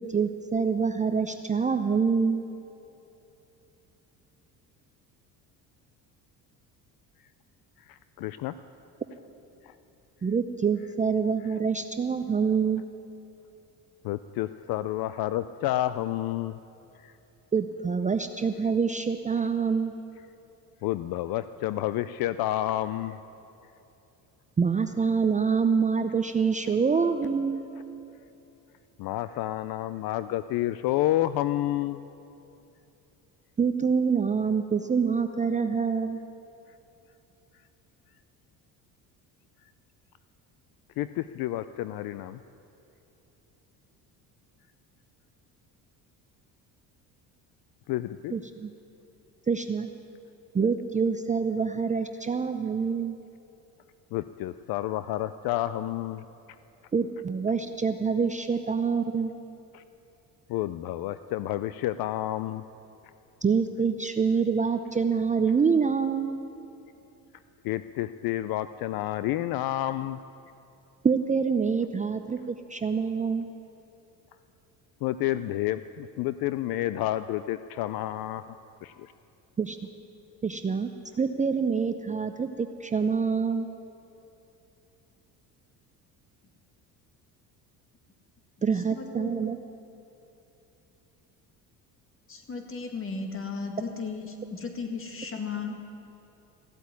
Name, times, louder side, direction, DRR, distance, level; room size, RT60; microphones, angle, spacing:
voice 1, 0.0-2.4 10.2-12.8 17.5-19.9 24.6-27.8 33.6-36.2 48.3-48.7 49.5-49.9 50.5-53.1 56.9-59.3 63.4-66.5 71.0-73.5 79.6-79.8 80.4-80.9 81.2-83.7 88.6-89.6, right 5 dB, 20° right, 7 dB, 0.5 m, -26 dB
voice 2, 7.9-8.5 9.6-9.7 14.0-16.6 17.0-17.1 20.8-23.2 29.0-32.0 41.0-42.4 47.9-48.3 54.1-56.2 59.7-59.8 60.5-62.6 67.6-70.2 75.0-78.4 78.8-79.1, left 14 dB, 65° left, 13 dB, 0.5 m, -30 dB
voice 3, 88.7-89.3 92.3-95.8, left 4 dB, 30° left, 4 dB, 2.1 m, -35 dB
15.5 x 8.2 x 9.6 m, 2.9 s
cardioid pair, 105°, 40 cm